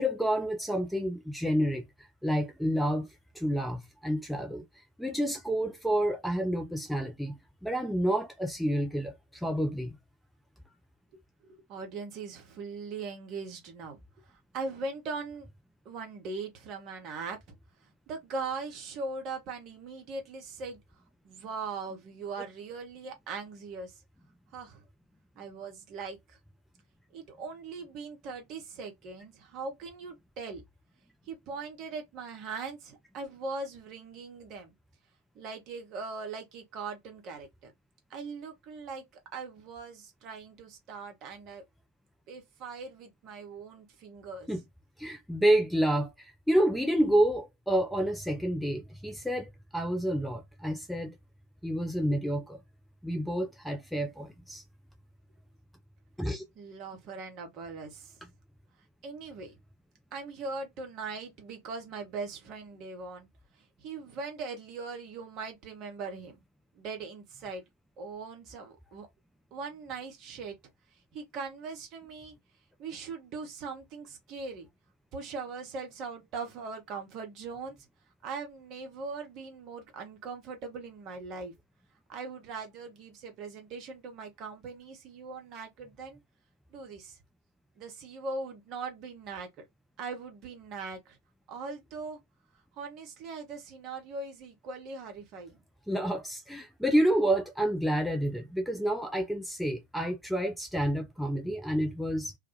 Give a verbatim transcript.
have gone with something generic like love to laugh and travel, which is code for I have no personality, but I'm not a serial killer, probably. Audience is fully engaged now. I went on one date from an app. The guy showed up and immediately said, "Wow, you are really anxious." Huh. I was like, "It only been thirty seconds. How can you tell?" He pointed at my hands. I was wringing them like a, uh, like a cartoon character. I looked like I was trying to start and I, a fire with my own fingers. Big laugh. You know, we didn't go uh, on a second date. He said I was a lot. I said he was a mediocre. We both had fair points. Laughter and applause. Anyway, I'm here tonight because my best friend Devon. He went earlier, you might remember him. Dead inside, owns a, w- one nice shit. He convinced me we should do something scary, push ourselves out of our comfort zones. I have never been more uncomfortable in my life. I would rather give a presentation to my company C E O naked than do this. The C E O would not be nagged. I would be nagged. Although, honestly, either scenario is equally horrifying. Laughs. But you know what? I'm glad I did it because now I can say I tried stand up comedy and it was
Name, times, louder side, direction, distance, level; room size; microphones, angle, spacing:
voice 1, 0.0-1.9 2.2-3.1 3.3-10.0 44.5-44.6 45.0-51.1 51.6-52.6 53.0-54.6 56.2-56.4 95.9-102.3, equal, ahead, 0.3 m, -29 dB
voice 2, 11.4-15.5 15.8-17.4 17.8-20.8 21.2-23.9 24.5-24.8 25.4-26.4 27.1-30.6 31.2-34.7 35.3-37.7 38.1-39.1 39.3-41.6 42.3-44.6 56.5-58.2 59.0-59.5 60.1-63.3 63.6-66.4 66.7-67.6 68.0-69.1 69.5-70.6 71.1-72.3 72.8-74.7 75.1-77.8 78.2-81.5 82.1-86.2 86.7-87.2 87.8-89.5 90.0-91.2 91.5-92.2 92.7-95.6, right 4 dB, 35° right, 0.8 m, -40 dB
2.2 x 2.1 x 2.9 m
figure-of-eight pair, 90°, 0 cm